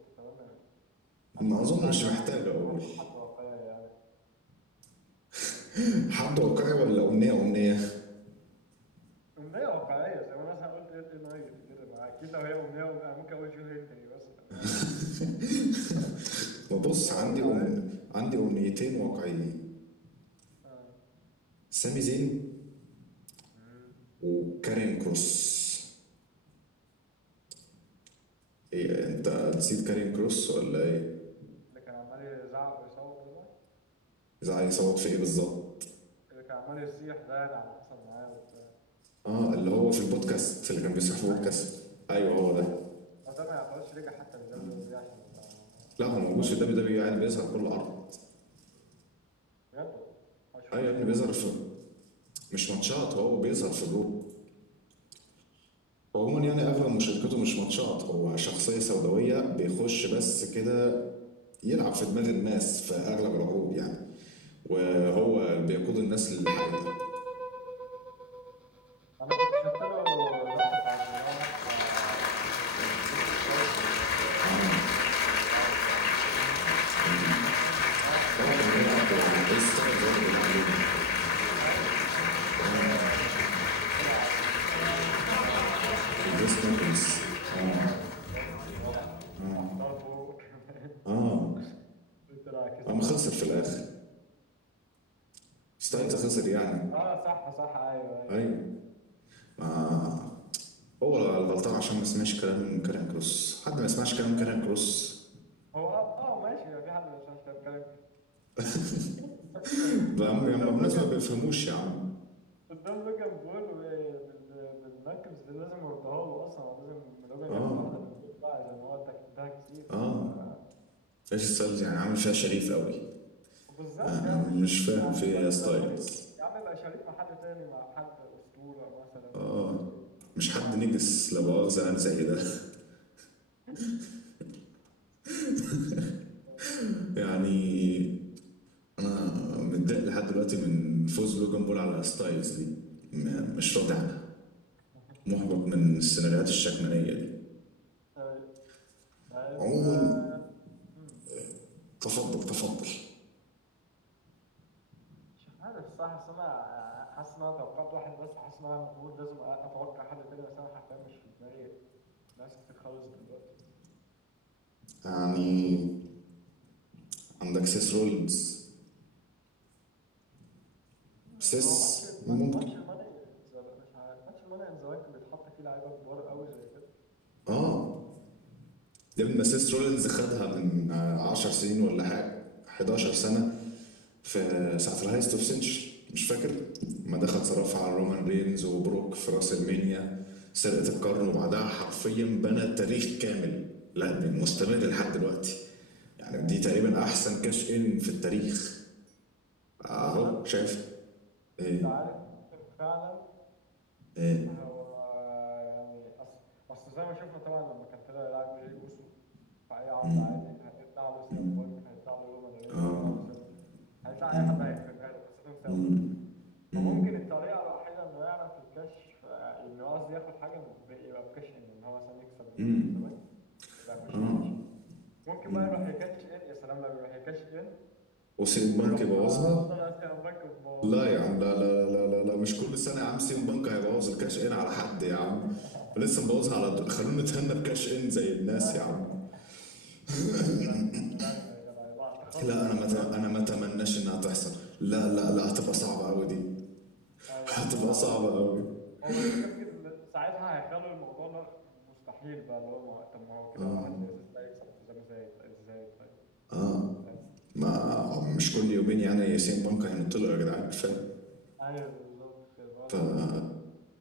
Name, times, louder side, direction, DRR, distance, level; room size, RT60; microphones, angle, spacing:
voice 1, 0.2-0.6 1.5-2.3 2.6-3.9 9.4-14.8 16.0-16.1 16.8-17.8 20.6-20.9 23.5-23.9 31.7-33.5 36.3-38.7 41.3-41.5 42.5-42.8 43.3-46.7 49.7-50.1 50.5-51.2 64.8-65.1 69.2-72.4 73.1-75.1 75.4-76.4 77.3-79.9 81.6-83.3 83.7-87.3 87.6-89.2 89.5-90.9 91.6-91.7 92.3-93.2 95.9-96.3 96.9-98.6 104.3-104.6 105.7-107.9 109.2-111.1 112.7-118.1 118.4-119.8 120.1-120.6 123.7-126.0 126.4-130.0 130.6-131.0 133.7-133.8 136.5-136.7 144.9-145.2 148.2-148.5 149.3-150.4 150.9-151.2 155.6-161.7 162.4-163.4 165.5-165.6 171.3-174.2 174.4-176.9 187.8-188.0 190.9-191.2 194.5-194.7 196.3-196.6 199.9-200.4 201.8-202.1 202.5-203.2 204.5-206.3 206.7-209.1 209.7-213.5 214.0-215.8 216.7-223.1 223.8-224.3 225.3-227.8 228.7-231.2 232.9-233.0 233.3-233.4 235.4-236.0 238.5-239.4 240.1-240.3 240.5-240.8 241.1-242.4 242.9-243.1 247.3-248.2 249.0-254.5 254.9-256.2 257.0-257.2 261.6-263.4, right 2 dB, 60° right, 4 dB, 1.9 m, -38 dB
voice 2, 1.3-3.0 5.3-7.9 14.5-17.8 18.1-19.6 21.7-22.3 24.2-25.8 28.7-31.1 34.4-35.5 39.2-41.6 42.1-42.7 44.5-44.6 46.0-47.9 50.7-51.6 52.5-54.0 56.1-61.0 61.6-66.9 74.4-74.8 77.0-77.4 78.4-80.8 82.6-82.9 86.2-87.2 87.5-87.9 89.4-89.6 91.0-91.5 92.9-93.8 95.8-96.8 98.3-98.6 99.3-100.6 101.0-105.1 108.6-109.1 109.6-112.0 117.5-117.9 119.9-120.3 121.3-123.0 124.0-126.1 129.3-129.8 130.4-132.6 133.8-134.0 135.2-136.1 136.6-138.1 139.0-142.7 143.1-144.2 145.2-147.3 149.6-150.1 151.3-151.5 152.0-153.0 165.0-165.9 167.4-168.6 171.4-172.5 177.5-177.9 179.2-182.3 182.7-183.9 184.2-186.6 187.0-193.6 194.0-195.6 196.2-198.7 199.8-200.7 201.6-201.9 204.2-204.5 210.0-210.2 211.3-211.5 212.7-213.1 214.3-214.6 215.6-216.0 216.7-217.0 222.6-222.9 223.7-223.8 224.1-224.6 225.5-225.7 228.4-229.6 230.8-235.7 236.0-239.1 239.5-241.3 242.4-246.5 247.2-248.7 249.1-249.4 253.6-253.9 256.5-256.8 257.5-261.0 262.9-263.4, right 1 dB, 80° right, -1 dB, 2.8 m, -29 dB
sound 1, 66.4-68.6 69.3-72.4, right 2 dB, 5° right, 0.3 m, -32 dB
Laughter / Applause / Chatter, 70.9-90.0, left 5 dB, 50° left, 1.1 m, -29 dB
12.5 x 10.5 x 4.3 m, 1.0 s
head